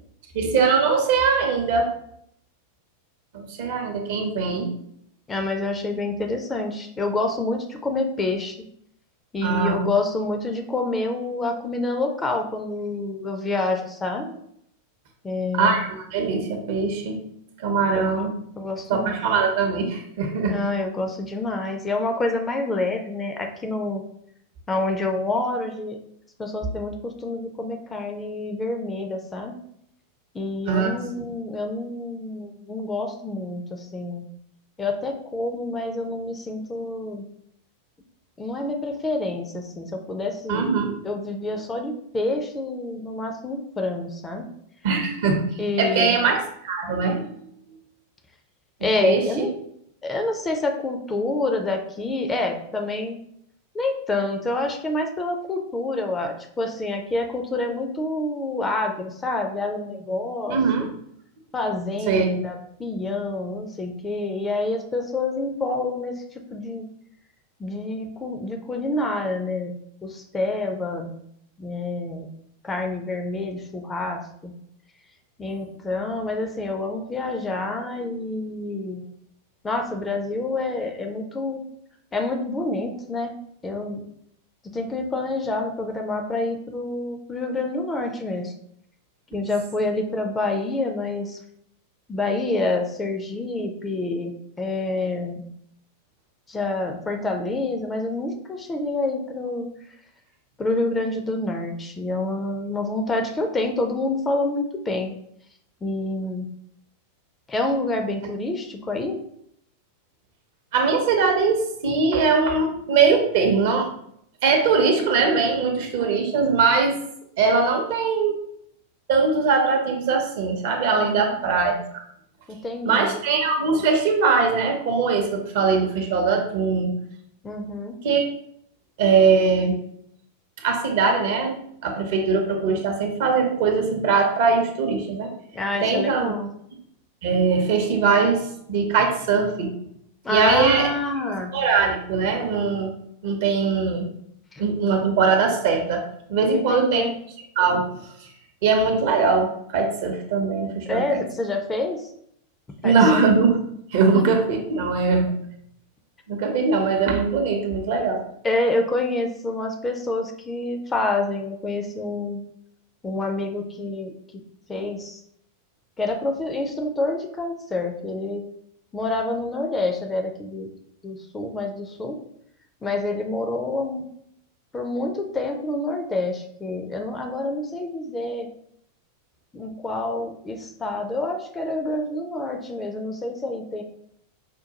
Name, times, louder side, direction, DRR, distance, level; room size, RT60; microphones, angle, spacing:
voice 1, 0.3-1.9 3.3-4.7 9.4-9.8 15.5-17.2 17.6-18.3 18.9-20.6 30.7-30.9 40.5-40.9 44.8-45.5 45.8-47.2 49.0-49.5 60.5-60.9 62.1-62.3 110.7-113.9 114.4-116.9 117.4-118.4 119.1-121.7 122.8-126.9 128.0-128.2 129.0-129.8 130.6-131.6 131.8-135.3 135.8-136.3 137.2-139.7 140.3-140.9 141.5-142.9 143.2-144.1 144.6-147.0 147.6-147.9 148.2-148.3 148.6-151.2 152.8-153.6 153.9-155.3 156.3-158.2, right 5 dB, 55° right, 4 dB, 0.7 m, -21 dB
voice 2, 5.3-8.6 9.3-14.4 15.2-15.8 17.9-18.3 18.6-19.2 20.5-24.0 24.7-26.0 26.4-29.6 30.3-34.2 34.8-37.2 38.4-40.6 41.0-44.5 45.6-46.2 48.8-49.5 50.0-53.2 53.7-60.6 61.5-66.9 67.6-69.8 70.0-71.1 71.6-72.3 72.6-74.5 75.4-79.1 79.6-81.6 82.1-83.3 83.6-84.0 84.7-88.5 89.3-91.4 92.1-95.4 96.5-99.7 100.6-105.1 105.8-106.5 107.5-109.2 121.0-121.4 122.5-123.2 127.4-128.0 135.5-136.5 140.2-141.5 144.5-144.6 146.5-147.2 150.9-152.1 152.8-153.3 154.1-154.2 158.4-162.4 163.0-164.1 164.7-165.2 166.0-168.4 168.9-170.7 171.0-172.2 172.8-174.0 174.7-178.5 179.5-183.8, left 2 dB, 15° left, 4 dB, 0.4 m, -27 dB
5.1 x 2.2 x 2.8 m, 0.70 s
figure-of-eight pair, 90°, 0 cm